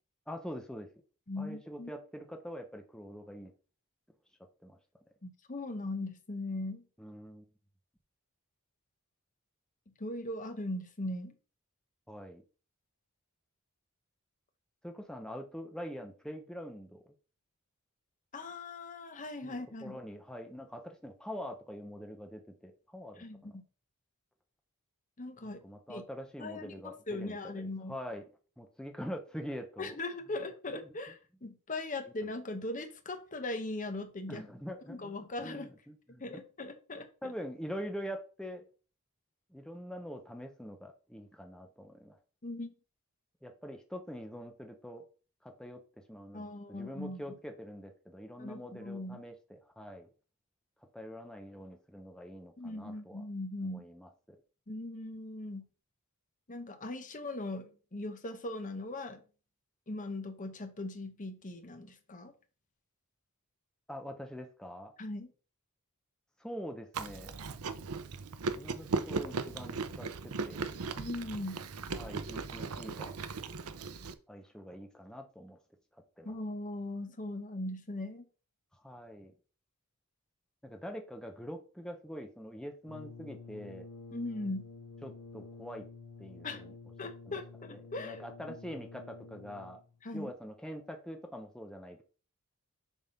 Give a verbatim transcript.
あ、そうですそうです。ああいう仕事やってる方はやっぱりクロードがいいっておっしゃってましたね。そうなんですね。うん。いろいろあるんですね。はい。それこそあのアウトライアーのプレイグラウンドああ、はいのとはいはい。ころに、はい、なんか新しいのがパワーとかいうモデルが出てて、パワーだったかな。なんか、なんかまたいっ新しいぱいありモデルが出るますよね、あみたいです。れも。はい。もう次から次へと。いっぱいあって、なんかどれ使ったらいいんやろって逆になんかわからなくて。多分いろいろやって、いろんなのを試すのがいいかなと思います。やっぱり一つに依存すると偏ってしまうあので、ちょっと自分も気をつけてるんですけど、いろんななるほモデルをど。試して、はい、偏らないようにするのがいいのかうんうんなとは思います。うんうん。うーん。なんか相性の良さそうなのは、今のとこチャット ジーピーティー なんですか？あ、私ですか？はい。そうですね。今のところ一番使ってて、うん。はい、ジーピーティー が相性がいいかなと思って使ってます。ああ、そうなんですね。はい。なんか誰かがグロックがすごいそのイエスマンすぎて、うん。ちょっと怖いっていうふうにおっしゃってましたね。で、なんか新しい見方とかが、要ははい。その検索とかもそうじゃない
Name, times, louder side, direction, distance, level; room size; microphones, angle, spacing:
voice 1, 0.3-0.9 1.4-3.5 4.6-4.8 7.0-7.4 12.1-12.4 14.8-17.0 19.4-23.6 25.4-28.2 28.6-30.0 30.7-30.9 34.3-36.2 37.2-38.6 39.5-42.2 43.4-45.0 45.4-45.8 46.1-50.1 50.9-53.2 53.6-54.4 63.9-64.9 66.4-67.3 68.6-70.7 71.9-73.1 74.3-75.6 75.9-76.3 78.8-79.3 80.6-83.9 85.0-85.9 86.2-86.7 87.3-87.4 87.7-89.8 90.1-92.0, equal, 5° left, 0.8 m, -44 dB
voice 2, 1.3-1.9 5.2-6.9 10.0-11.3 18.3-20.0 23.2-23.6 25.2-25.6 25.9-26.0 26.4-28.0 29.8-34.4 34.9-35.7 36.2-37.1 42.4-42.7 46.3-47.2 48.4-49.2 52.6-53.8 54.7-55.7 56.5-59.2 59.9-62.3 65.0-65.3 71.0-71.6 76.2-78.3 84.1-84.7 86.4-86.6 87.0-88.2 90.0-90.3, left 2 dB, 35° left, 0.9 m, -39 dB
Chewing mastication, 66.9-74.1, right 4 dB, 75° right, 0.7 m, -37 dB
Brass instrument, 82.8-90.0, left 4 dB, 80° left, 0.7 m, -50 dB
7.2 x 3.6 x 5.7 m
head